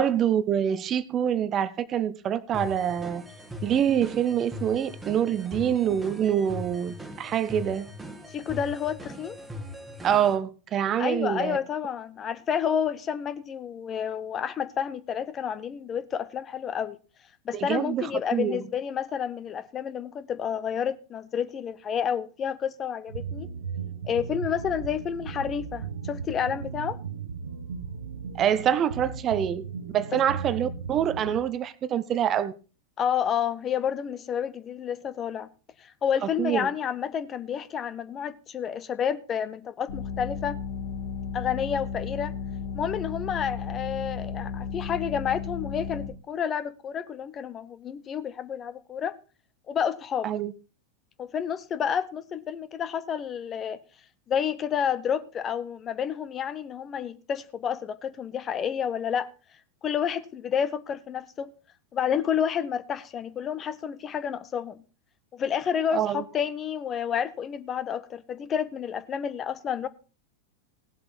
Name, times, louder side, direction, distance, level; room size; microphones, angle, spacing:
voice 1, 0.0-3.2 3.6-7.9 10.0-11.6 17.5-18.6 28.4-29.7 29.9-32.5 36.4-36.7 50.2-50.5 65.9-66.2, right 9 dB, 30° right, 0.7 m, -26 dB
sound 1, 2.5-10.4, left 1 dB, 5° right, 1.8 m, -40 dB
voice 2, 8.3-9.4 11.0-17.0 17.4-23.5 24.1-27.0 33.0-35.5 35.8-40.6 41.3-42.3 42.7-49.2 49.7-50.3 51.2-53.8 54.3-59.3 59.8-61.5 61.9-64.8 65.3-69.9, left 8 dB, 25° left, 0.8 m, -30 dB
sound 2, 23.1-31.4, right 6 dB, 70° right, 1.0 m, -36 dB
sound 3, 39.9-46.1, left 6 dB, 55° left, 3.1 m, -34 dB
17.5 x 7.7 x 4.2 m
figure-of-eight pair, 90°, 0 cm